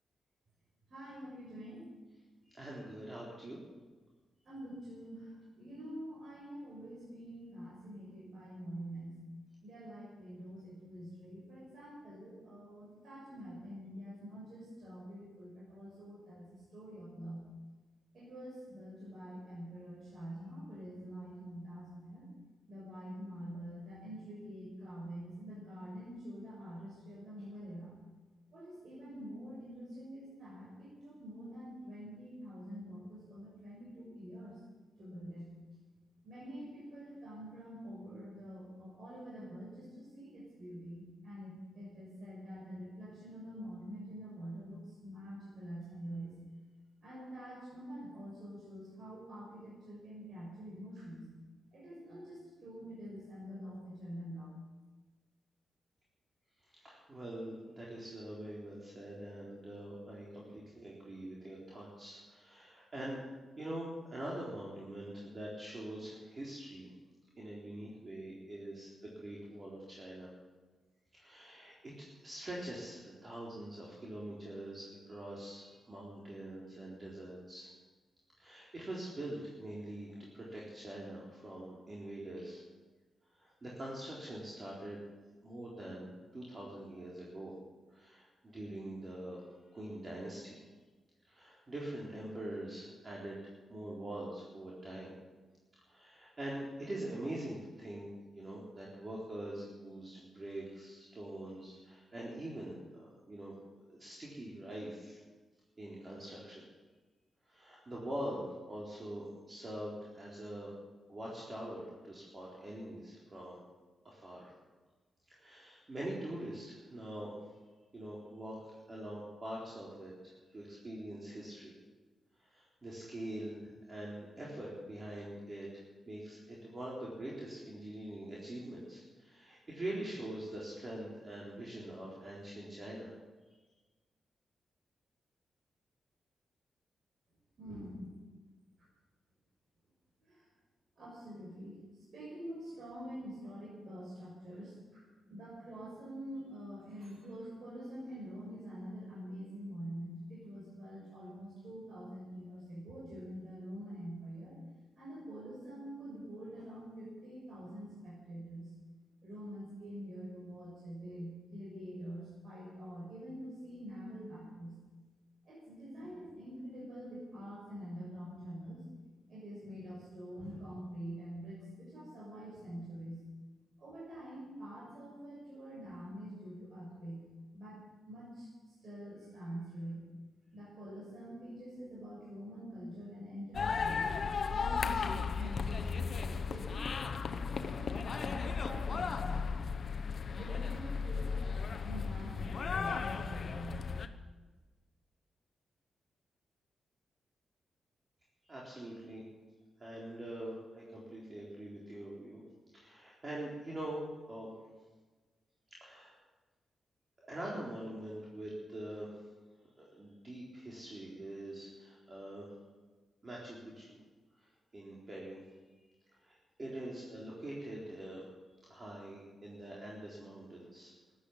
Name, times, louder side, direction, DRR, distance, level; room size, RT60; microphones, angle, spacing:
voice 1, 0.9-1.9 4.4-9.2 9.6-17.4 18.1-22.3 22.7-28.0 28.5-34.6 35.0-35.5 36.2-46.3 47.0-51.3 51.7-54.5 137.6-138.1 138.8-138.9 140.2-140.5 141.0-141.8 142.1-154.5 154.9-158.7 159.2-164.7 165.4-168.8 169.3-173.2 173.8-177.2 177.5-177.8 178.1-180.0 180.5-184.1 184.5-189.6 190.3-193.8, equal, 60° right, -7 dB, 6.8 m, -46 dB
voice 2, 2.5-3.6 56.7-63.2 63.6-66.9 67.4-70.3 71.1-77.7 78.4-82.6 83.4-85.0 85.4-87.5 87.9-89.4 89.7-90.6 91.2-93.4 93.7-95.1 95.9-103.5 103.8-105.2 105.8-106.6 107.4-110.8 111.1-113.6 114.0-114.6 115.3-117.4 117.9-120.1 120.5-121.7 122.4-125.7 126.1-133.1 198.5-199.2 199.8-202.4 202.7-204.0 204.3-204.5 205.8-206.2 207.2-209.1 209.8-212.5 213.2-214.0 214.7-215.4 216.2-218.2 218.7-221.1, right 1 dB, 35° right, -5 dB, 4.0 m, -44 dB
sound 1, 183.5-194.1, left 5 dB, 55° left, 1.0 m, -35 dB
14.0 x 12.0 x 8.6 m, 1.3 s
cardioid pair, 70°, 0 cm